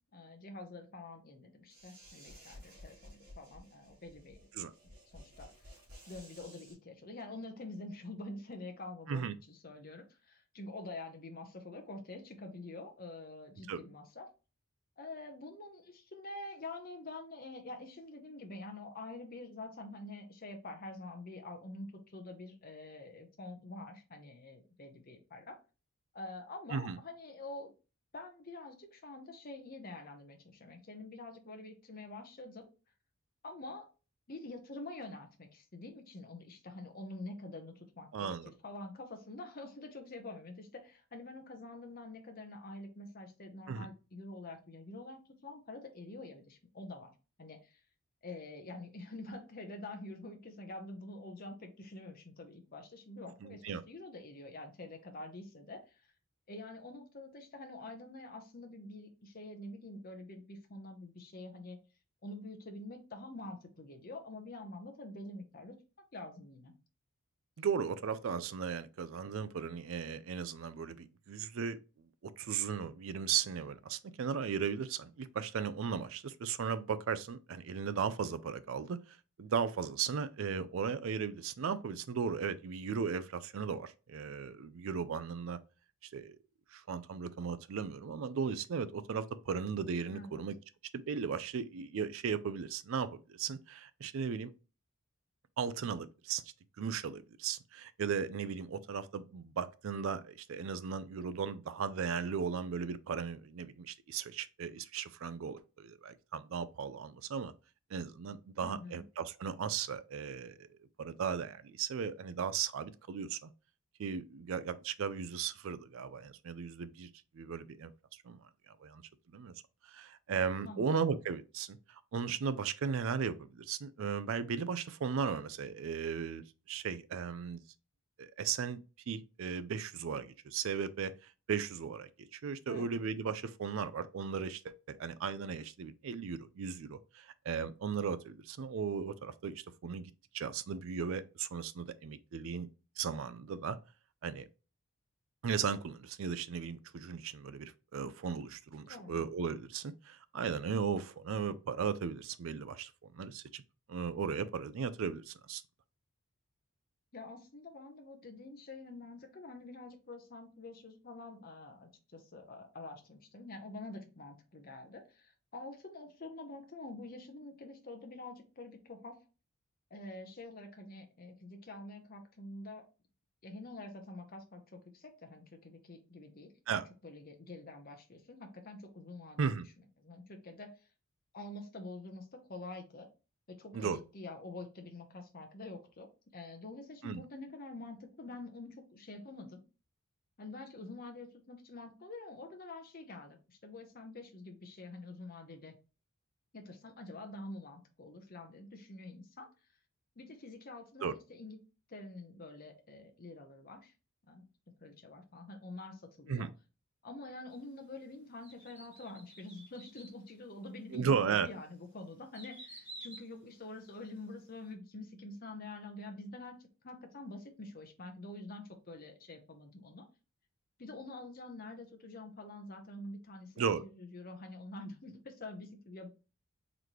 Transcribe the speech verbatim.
e, cihazları falan yeniledim işte. Hani bilgisayardır, telefondur falan. E, o belli bir Güzel. sonuçta döngüde o da bir ihtiyaç oluyor. Yani onları temizlemiş oldum. Hani seneye Hı kalmadığı hı. için söylüyorum. Çünkü o da yani bir masraf olarak ortaya çıkabiliyor. Eee, ciddi Tabii. bir masraf. Eee, bunun üstüne yani ben, eee, ya eşim dediğim gibi yani o ayrı bir zaten hani şey yapar her zaman bir a onun tuttuğu da bir, eee, fon var. Hani, eee, belli bir para. Eee, Hı ama hı. hani o ben birazcık şu anda şeyi değerlendirmeye çalışıyorum. Yani kendim birazcık böyle biriktirmeye başladım. Ama bir yatırıma yöneltmek istediğim için onu, işte, hani, onun ne kadarını tutmak gerekir Anladım. falan kafasında onu da çok şey yapamıyorum. Ya da, işte, hani, ben o kazandığımdan ne kadarını aylık mesela, işte, Hı hı. normal euro olarak ya euro olarak tutulan para da eriyor ya bir de şimdi o da var. Hani, eee, yani, yani, ben T L'den euro ülkesine geldiğimde bunun olacağını pek düşünememişim tabii ilk başta. Şimdi bir Hı baktım, hı. e, Değil mi? sonuçta euro da eriyor yani T L kadar değilse de. E, yani o noktada da, işte, hani, o aydınlığı aslında bir bir şeye, ne bileyim, böyle bir bir fona, bir bir şeye, hani, onu büyütebilmek daha mantıklı geliyor ama bir yandan da tabii belli miktarda tutmak lazım yine. Doğru, o tarafta aslında, yani, kazandığın paranın, eee, en azından böyle bir yüzde otuzunu, yirmisini böyle aslında kenara ayırabilirsen ilk başta, hani, onunla başlar ve sonra bakarsın, hani, elinde daha fazla para kaldı. Daha fazlasını, eee, oraya ayırabilirsin. Ne yapabilirsin? Doğru, evet, bir euro enflasyonu da var. Eee, euro bandında, işte, şu an tam rakamı hatırlamıyorum ama dolayısıyla evet, o tarafta paranın da değerini korumak Evet. için, işte, belli başlı, iii, ya şey yapabilirsin. Ne yapabilirsin? İşte, ne bileyim altın alabilirsin, işte, gümüş alabilirsin ya da ne bileyim o tarafta baktığında, işte, en azından eurodan daha değerli olan böyle bir para, ne ne bileyim, işte, İsveç, eee, İsviçre frangı olabilir belki. Tamam, daha pahalı alması ama en azından Hı daha hı. enflasyonu azsa, eee, para daha değerliyse ve, hani, daha sabit kalıyorsa ki ya yaklaşık galiba yüzde sıfırdı galiba en son ya da yüzde bir gibi böyle bir enflasyon vardı galiba yanlış hatırlamıyorsam. Emm, ona Anladım. bakabilirsin. Onun dışında başka neler yapabilirsin? Eee, bel belli başlı fonlar var mesela, eee, şey, emm, S and P, eee, beş yüz olarak geçiyor. S V P beş yüz olarak geçiyor. İşte, öyle Evet. belli başlı fonlar var. Onlara, işte, hani, aydan aya, işte, ne bileyim elli euro, yüz euro, eee, onları atabilirsin. O o tarafta, işte, fonun gittikçe aslında büyüyor ve sonrasında da emekliliğin zamanında da, hani, ya sen kullanırsın ya da, işte, ne bileyim, çocuğun için böyle bir, eee, fon oluşturulmuş, eee, Evet. olabilirsin. Aynen öyle, o fona para atabilirsin. Belli başlı fonları seçip, ııı, oraya paranı yatırabilirsin aslında. Ya, aslında ben de bu dediğin şey, hani, mantıklı. Ben de birazcık böyle S and P beş yüz falan, aaa, açıkçası a araştırmıştım. Yani, o bana da çok mantıklı geldi. Altın opsiyonuna baktım ama bu yaşadığım ülkede, işte, o da birazcık böyle bir tuhaf. Eee, şey olarak, hani, eee, fiziki almaya kalktığımda ya, genel olarak zaten makas farkı çok yüksek de, hani, Türkiye'deki gibi değil. Evet. Çok böyle ge geriden başlıyorsun. Hakikaten çok uzun Hı vadeli hı. düşünmek lazım. Hani, Türkiye'de alması da bozdurması da kolaydı ve çok da Doğru. ciddi ya, o boyutta bir makas farkı da yoktu. Eee, dolayısıyla şimdi Hımm. burada ne kadar mantıklı ben onu çok şey yapamadım. Hani, belki uzun vadeli tutmak için mantıklı olur ama orada da ben şey geldi, işte, bu S and P beş yüz gibi bir şeye, hani, uzun vadeli yatırsam acaba daha mı mantıklı olur filan diye düşünüyor insan. Bir de fiziki altında da, Doğru. işte, İngiltere'nin böyle, eee, liraları var. Yani, işte, kraliçe var falan. Hani, onlar Hı satılıyor. hı. Ama, yani, onun da böyle bin tane teferruatı varmış. Biraz araştırdım açıkçası. O da beni bir Doğru, irkiltti evet. yani bu konuda. Hani, çünkü yok, işte, orası öyle mi, burası böyle mi, kimisi kimisinden değerli alıyor. Ya, bizden hakik hakikaten basitmiş o iş. Belki de o yüzden çok böyle şey yapamadım onu. Bir de onu alacağım, nerede tutacağım falan zaten onun bir tanesi Doğru. sekiz yüz euro. Hani, onlardan bir mesela biriktir ya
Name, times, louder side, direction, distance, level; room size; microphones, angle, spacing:
voice 1, 0.1-4.4 5.1-5.5 6.1-14.3 15.0-25.6 26.1-27.7 28.1-32.6 33.4-33.9 34.3-47.1 47.4-47.8 48.2-56.0 56.5-61.8 62.2-65.7 66.1-66.7 90.1-90.4 108.6-109.0 120.6-121.1 132.7-133.0 148.9-149.2 157.1-169.2 169.9-172.8 173.4-179.6 180.0-180.7 181.3-183.1 183.5-189.6 190.4-195.7 196.5-199.5 200.2-201.6 201.9-203.9 204.3-204.4 204.8-206.5 207.0-216.6 216.8-220.0 220.8-226.1, left 2 dB, 40° left, 0.8 m, -47 dB
sound 1, 1.7-6.7, equal, 45° right, 2.1 m, -55 dB
voice 2, 38.1-38.5 43.7-43.9 53.4-53.8 67.6-71.8 72.4-79.0 79.4-85.6 86.0-86.4 86.7-90.6 90.9-94.5 95.6-96.4 96.8-107.5 107.9-110.7 111.0-113.5 114.0-117.1 117.3-117.9 118.2-118.4 118.7-119.0 119.3-119.5 119.8-127.6 128.2-128.8 129.1-142.7 143.0-143.8 144.2-144.5 145.4-153.6 153.9-155.6 176.7-176.8 179.4-179.7 183.7-184.0 187.0-187.2 201.0-201.1 206.3-206.5 210.9-211.5 223.6-223.8, right 6 dB, 65° right, 0.4 m, -36 dB
sound 2, 208.4-210.2 210.8-210.9 211.5-214.3 214.6-214.7, right 2 dB, 10° right, 0.9 m, -52 dB
4.0 x 3.2 x 2.9 m
head